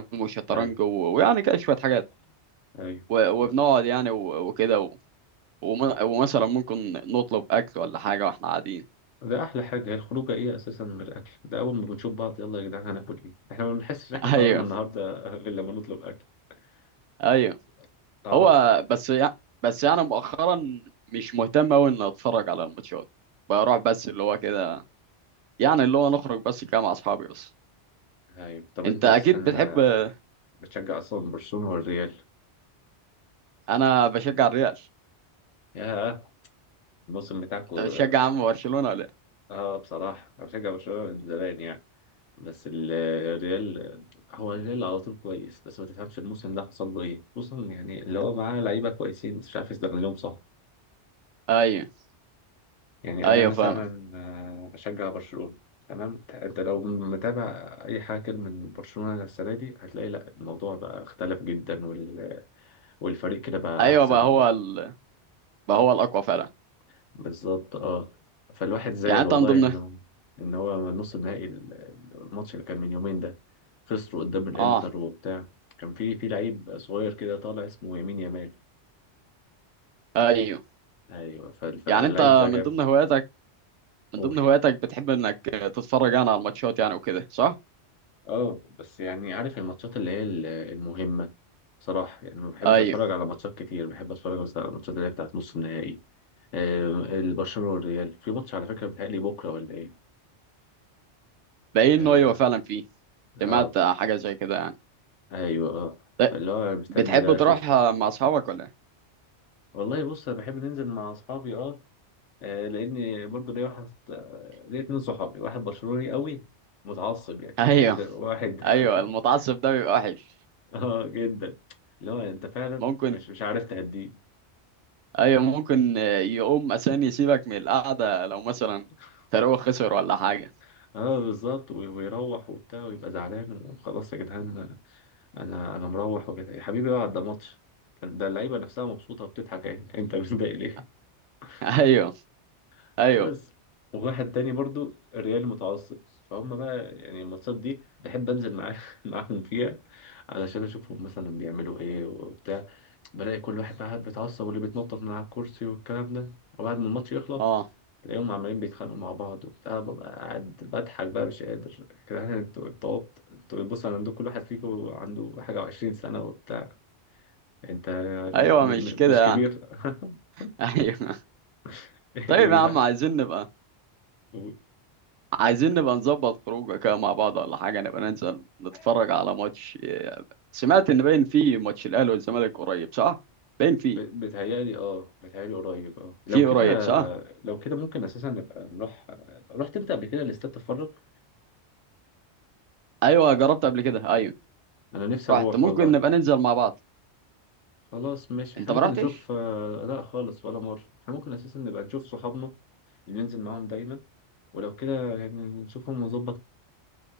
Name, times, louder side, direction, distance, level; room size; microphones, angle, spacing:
voice 1, 0.0-2.0 3.1-4.9 5.6-8.8 14.2-14.6 17.2-17.6 18.3-19.3 19.6-20.8 21.1-23.0 23.5-24.8 25.6-27.5 28.8-30.1 33.7-34.7 37.8-39.1 51.5-51.9 53.2-53.8 63.8-64.9 65.7-66.5 69.1-69.7 74.6-74.8 80.1-80.6 81.9-83.2 84.1-87.5 92.6-92.9 101.7-102.8 103.4-104.7 106.2-106.3 107.0-108.7 117.6-118.0 118.6-120.2 122.8-123.2 125.1-128.8 129.3-130.5 141.6-142.1 143.0-143.3 157.4-157.6 168.3-169.4 170.6-171.2 172.3-173.4 175.4-180.2 180.5-183.2 183.6-184.0 186.3-187.0 193.0-194.3 195.3-196.7 198.6-199.1, right 9 dB, 85° right, 0.9 m, -22 dB
voice 2, 9.2-16.2 18.2-18.5 28.3-29.9 30.7-32.2 35.7-36.3 37.1-38.3 39.5-41.8 42.4-50.4 53.0-55.6 55.9-64.4 67.1-68.1 68.5-70.0 70.4-73.4 73.9-75.5 75.8-78.5 81.1-82.7 84.1-84.4 88.2-91.3 91.8-96.0 96.5-99.9 102.0-102.3 103.3-103.7 105.3-106.0 106.3-107.6 109.7-111.8 112.4-116.4 116.8-119.1 120.7-121.6 122.0-124.2 129.0-129.2 130.9-135.0 135.3-137.5 138.0-140.8 141.4-141.7 142.8-142.9 143.2-143.4 143.9-146.0 146.3-157.5 158.0-166.7 167.6-170.5 171.6-172.8 174.3-174.6 178.7-178.9 184.0-190.9 194.9-196.0 197.9-202.5 203.1-204.0 204.5-206.4, left 4 dB, 85° left, 1.2 m, -32 dB
4.9 x 2.4 x 3.8 m
omnidirectional pair, 1.2 m